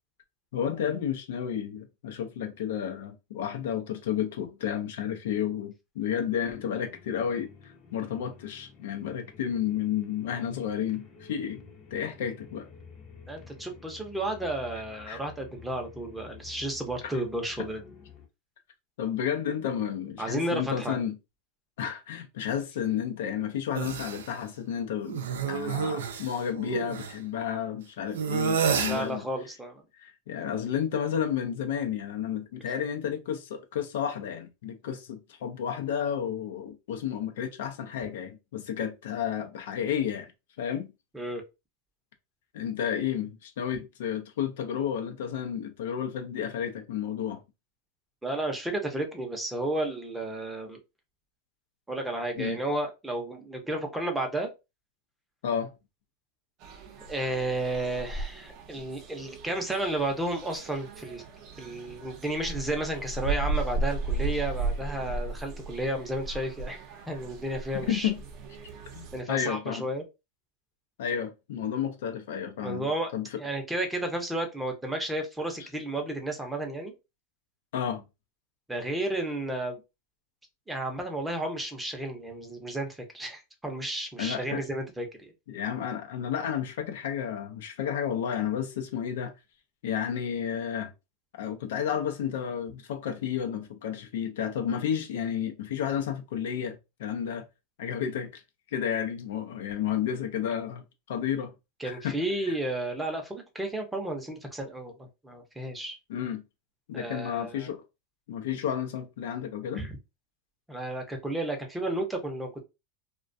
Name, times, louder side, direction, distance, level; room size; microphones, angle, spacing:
voice 1, 0.5-11.6 11.9-12.7 14.7-15.2 17.0-17.1 19.0-21.1 21.8-25.2 25.5-29.3 29.9-40.3 40.6-40.9 42.5-47.4 52.4-52.6 55.4-55.7 67.9-68.2 68.9-69.9 71.0-73.4 77.7-78.0 84.2-84.6 85.5-89.3 89.8-90.9 91.3-97.4 97.8-98.4 98.7-101.5 101.8-102.2 102.4-102.5 106.1-106.4 106.9-107.8 108.3-109.9, left 9 dB, 75° left, 0.5 m, -31 dB
sound 1, 6.4-18.3, left 6 dB, 35° left, 0.7 m, -51 dB
voice 2, 13.3-17.8 20.2-21.0 28.9-29.8 41.1-41.4 48.2-50.8 51.9-54.5 57.1-61.2 61.6-66.8 67.1-68.1 69.1-70.0 72.6-76.9 78.7-79.8 80.7-85.3 101.8-106.0 106.9-107.7 109.7-110.0 110.7-112.6, right 1 dB, 5° right, 0.6 m, -32 dB
sound 2, 23.7-24.3 25.1-27.1 28.1-29.0, right 6 dB, 90° right, 0.4 m, -29 dB
sound 3, 56.6-69.2, right 3 dB, 50° right, 0.6 m, -35 dB
2.3 x 2.2 x 2.5 m
supercardioid pair, 120°, 0 cm